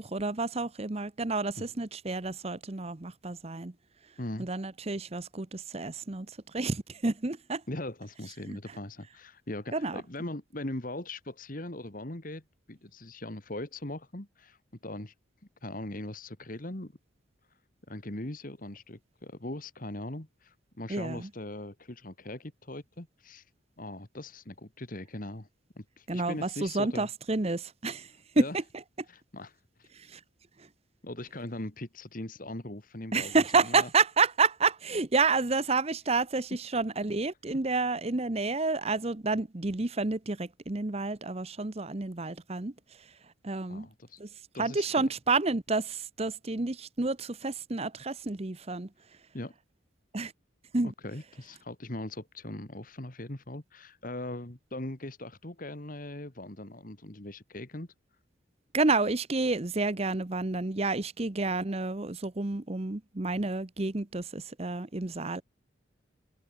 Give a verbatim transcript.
oder was auch immer. Genau, das ist nicht schwer, das sollte noch machbar sein. Mhm. Und dann natürlich was Gutes zu essen und zu trinken. Ja, das muss eben mit dabei sein. Ja, genau. Wenn man wenn im Wald spazieren oder wandern geht, bietet es sich an, ein Feuer zu machen und dann, keine Ahnung, irgendwas zu grillen. Ein Gemüse oder ein Stück äh, Wurst, keine Ahnung. Mal schauen, ja. was der Kühlschrank hergibt heute. Ah, das ist eine gute Idee, genau. Und genau, was so sonntags so der... drin ist. Ja. Oder ich kann dann einen Pizzadienst anrufen im Wald. Ja, also das habe ich tatsächlich schon erlebt in der, in der Nähe. Also dann, die liefern nicht direkt in den Wald, aber schon so an den Waldrand. Ähm, ah, das, das fand das ich schon gut. spannend, dass, dass die nicht nur zu festen Adressen liefern. Ja. Okay, das halte ich mal als Option offen auf jeden Fall. Äh, dann gehst auch du gerne wandern und, und in welche Gegend? Genau, ich gehe sehr gerne wandern. Ja, ich gehe gerne so rum um meine Gegend, das ist äh, im Saal.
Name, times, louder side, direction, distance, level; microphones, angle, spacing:
voice 1, 0.0-3.7 4.4-7.6 8.5-8.6 9.7-10.0 20.9-21.3 26.1-28.1 28.4-28.5 29.9-30.2 33.1-42.7 43.4-43.9 44.2-44.3 44.6-48.9 50.1-50.3 50.7-50.9 58.7-65.4, right 3 dB, 30° right, 0.8 m, -29 dB
voice 2, 4.2-4.5 7.7-12.4 12.7-14.6 14.8-15.1 15.6-16.9 17.9-23.4 23.8-25.5 25.8-27.1 28.4-28.6 29.1-29.9 31.0-33.3 33.6-33.9 43.7-44.2 44.5-45.1 49.3-49.5 50.8-57.9, left 1 dB, 40° left, 2.0 m, -40 dB
head